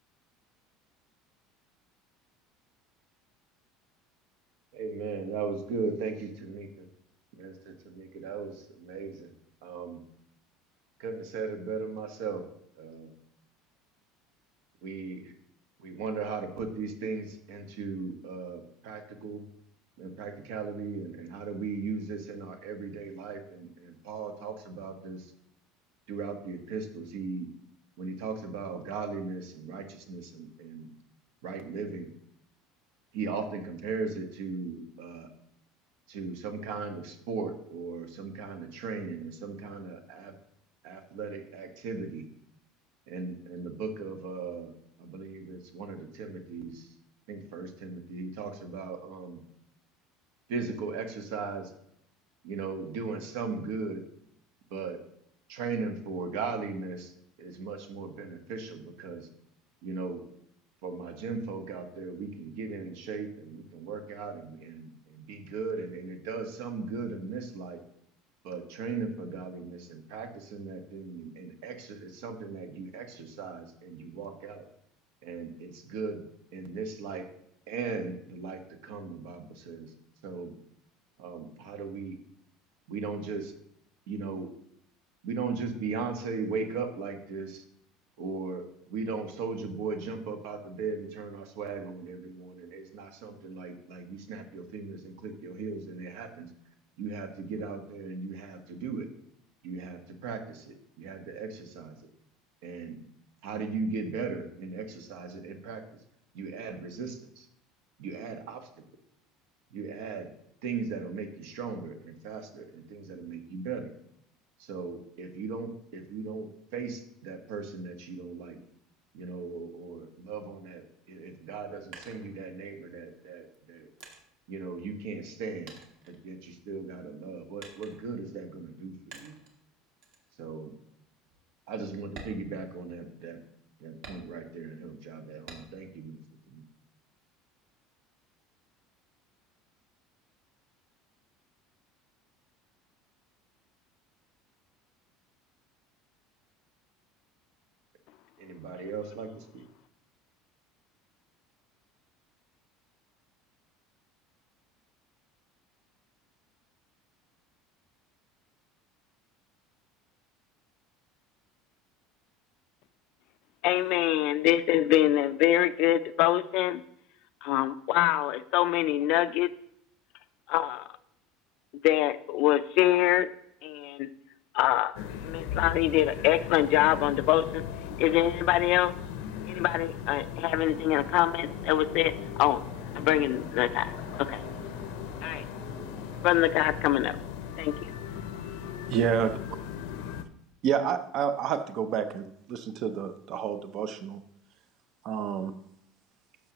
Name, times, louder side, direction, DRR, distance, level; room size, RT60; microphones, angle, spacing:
voice 1, 4.7-6.9 7.3-9.3 9.6-10.0 11.0-12.5 12.8-13.1 14.8-15.3 15.8-19.5 20.0-25.3 26.1-27.5 28.0-30.9 31.4-32.1 33.1-35.3 36.1-40.3 40.8-42.3 43.1-44.7 45.0-46.9 47.3-49.4 50.5-51.7 52.4-54.0 54.7-55.0 55.5-57.1 57.4-59.3 59.8-60.2 60.8-67.8 68.4-74.7 75.2-76.2 76.5-77.3 77.7-79.9 80.2-80.5 81.2-82.2 82.9-83.5 84.1-84.5 85.2-87.6 88.2-96.5 97.0-99.1 99.6-102.0 102.6-103.0 103.4-106.0 106.3-107.5 108.0-108.7 109.7-110.3 110.6-113.9 114.6-118.6 119.1-123.9 124.5-125.8 126.1-129.4 130.4-130.7 131.7-133.4 133.8-136.2 136.5-136.6 148.4-149.6, right 4 dB, 75° right, 6 dB, 1.3 m, -37 dB
sound 1, 121.9-122.9 123.5-125.4 125.7-126.8 127.6-128.3 129.1-129.6 130.0-130.3 130.7-130.8 131.3-131.4 132.0-133.2 134.0-134.7 135.5-136.0 136.4-137.3, right 4 dB, 60° right, 1.9 m, -50 dB
voice 2, 163.6-166.8 167.4-169.5 170.5-170.8 171.8-173.3 173.6-174.1 174.5-174.9 175.2-177.6 178.0-178.9 179.5-182.1 182.4-182.6 182.9-184.4 185.2-185.4 186.2-187.2 187.6-187.9, left 14 dB, 55° left, 14 dB, 0.4 m, -25 dB
sound 2, 174.9-190.2, left 8 dB, 85° left, 0.7 m, -38 dB
Indoor Crowd talking arabic chatting, 180.6-186.7, right 3 dB, 30° right, 3.4 m, -49 dB
voice 3, 188.9-189.4 190.6-194.2 195.0-195.5, right 8 dB, 45° right, 10 dB, 0.6 m, -29 dB
12.0 x 6.7 x 2.9 m, 0.73 s
cardioid pair, 165°, 0 cm